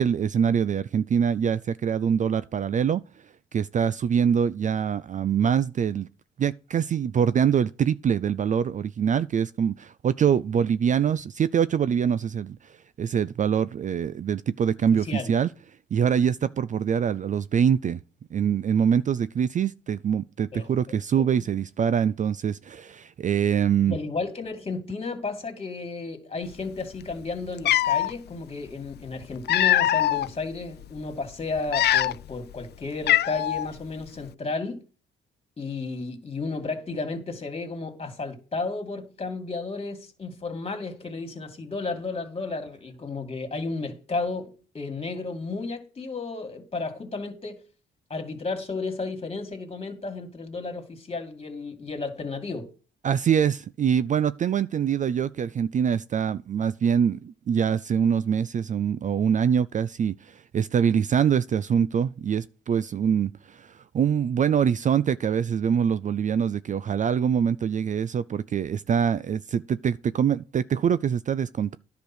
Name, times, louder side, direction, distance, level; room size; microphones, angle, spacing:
voice 1, 0.0-3.0 3.5-6.1 6.4-12.6 13.0-15.5 15.9-18.0 18.3-24.0 53.0-71.8, right 8 dB, 40° right, 0.4 m, -24 dB
voice 2, 15.0-15.3 20.5-21.0 23.9-34.8 35.6-47.6 48.1-52.7, left 3 dB, 30° left, 2.6 m, -33 dB
Cat, 27.1-27.2 27.6-28.1 29.1-30.3 30.8-31.0 31.6-32.4 32.6-32.7 33.1-33.7, left 12 dB, 60° left, 0.4 m, -22 dB
10.5 x 5.1 x 6.3 m
cardioid pair, 90°, 20 cm